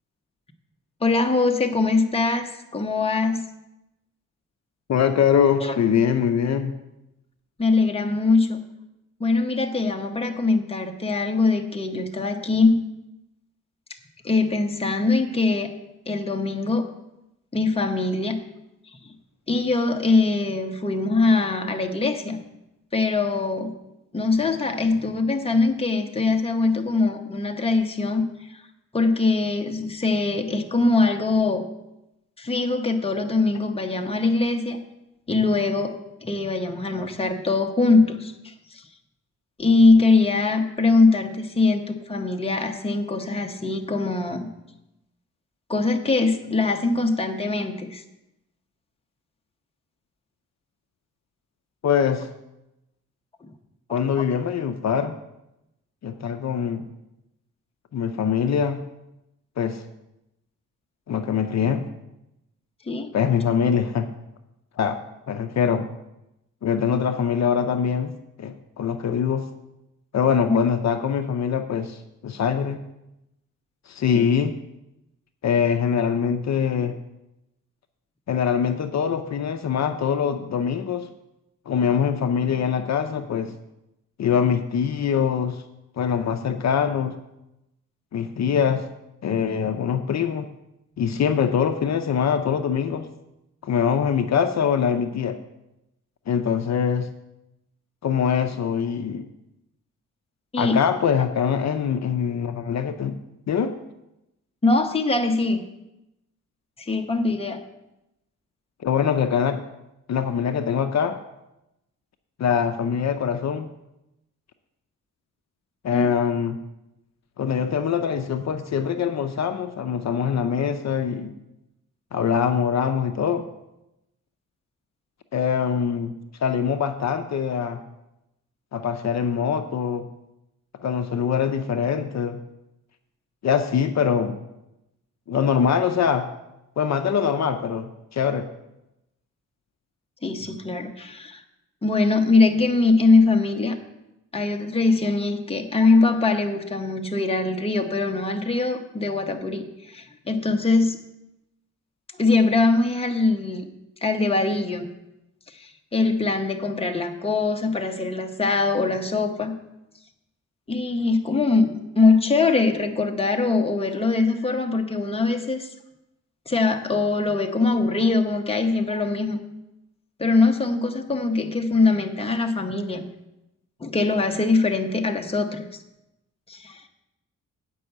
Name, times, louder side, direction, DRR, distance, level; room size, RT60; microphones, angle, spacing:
voice 1, 1.0-3.4 5.6-5.8 7.6-8.6 9.2-12.8 14.2-15.7 16.1-16.9 17.5-18.4 18.9-19.2 19.5-22.4 22.9-23.7 24.1-28.6 28.9-31.7 32.4-34.8 35.3-38.9 39.6-44.5 45.7-48.0 53.4-53.5 62.9-63.1 70.5-70.6 74.1-74.2 100.5-100.8 104.6-105.6 106.8-107.6 115.9-116.1 140.2-141.4 141.8-143.8 144.3-151.0 152.1-153.7 154.0-154.8 155.5-159.5 160.7-165.7 166.5-169.4 170.2-173.1 173.8-175.7 176.5-176.9, left 3 dB, 20° left, 4 dB, 0.9 m, -22 dB
voice 2, 4.9-6.7 51.8-52.3 53.9-55.1 56.0-56.9 57.9-58.8 59.6-59.8 61.1-61.9 63.1-64.1 64.8-65.0 65.3-65.9 66.6-68.1 68.4-69.5 70.1-72.0 72.2-72.8 73.9-74.5 75.4-76.9 78.3-81.1 81.7-83.5 84.2-85.6 86.0-87.2 88.1-88.9 89.2-90.5 91.0-93.1 93.6-95.4 96.3-97.1 98.0-99.3 100.6-103.2 103.5-103.7 108.8-109.6 110.1-111.2 112.4-113.7 115.8-116.6 117.4-121.3 122.1-123.4 125.3-126.1 126.4-127.8 128.7-130.1 130.8-132.4 133.4-134.4 135.3-136.3 136.8-138.5, left 7 dB, 60° left, 8 dB, 0.6 m, -23 dB
8.4 x 5.5 x 7.8 m, 0.90 s
wide cardioid pair, 125°, 31 cm